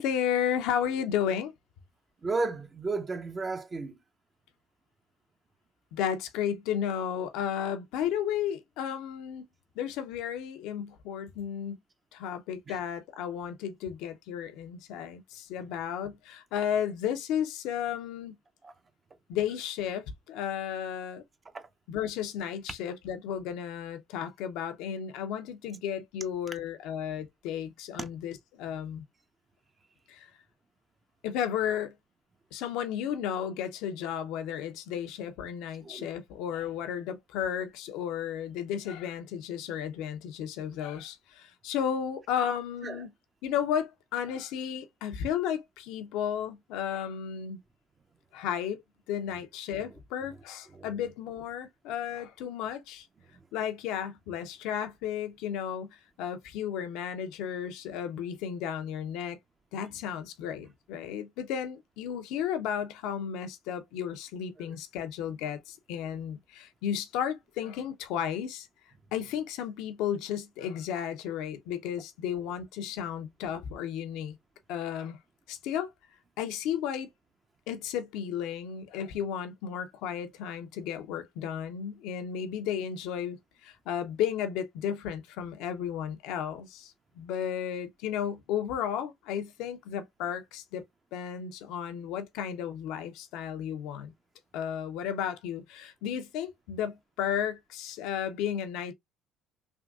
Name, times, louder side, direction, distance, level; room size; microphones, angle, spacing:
voice 1, 0.0-1.5 5.9-9.5 9.8-11.8 12.1-18.4 19.3-21.2 21.9-29.0 30.1-30.3 31.2-31.9 32.5-43.1 43.4-47.6 48.3-48.8 49.1-53.1 53.5-59.4 59.7-68.7 69.1-74.3 74.7-75.2 75.5-75.9 76.4-77.1 77.7-90.8 91.1-94.1 94.5-98.9, left 9 dB, 75° left, 0.5 m, -33 dB
voice 2, 2.2-4.0 12.7-12.8 18.6-18.7 21.5-21.7 28.0-28.1 35.8-36.1 42.8-43.0 50.7-50.9 53.3-53.4 64.6-64.7, right 3 dB, 35° right, 0.8 m, -34 dB
3.5 x 2.5 x 2.4 m
hypercardioid pair, 65°, 0 cm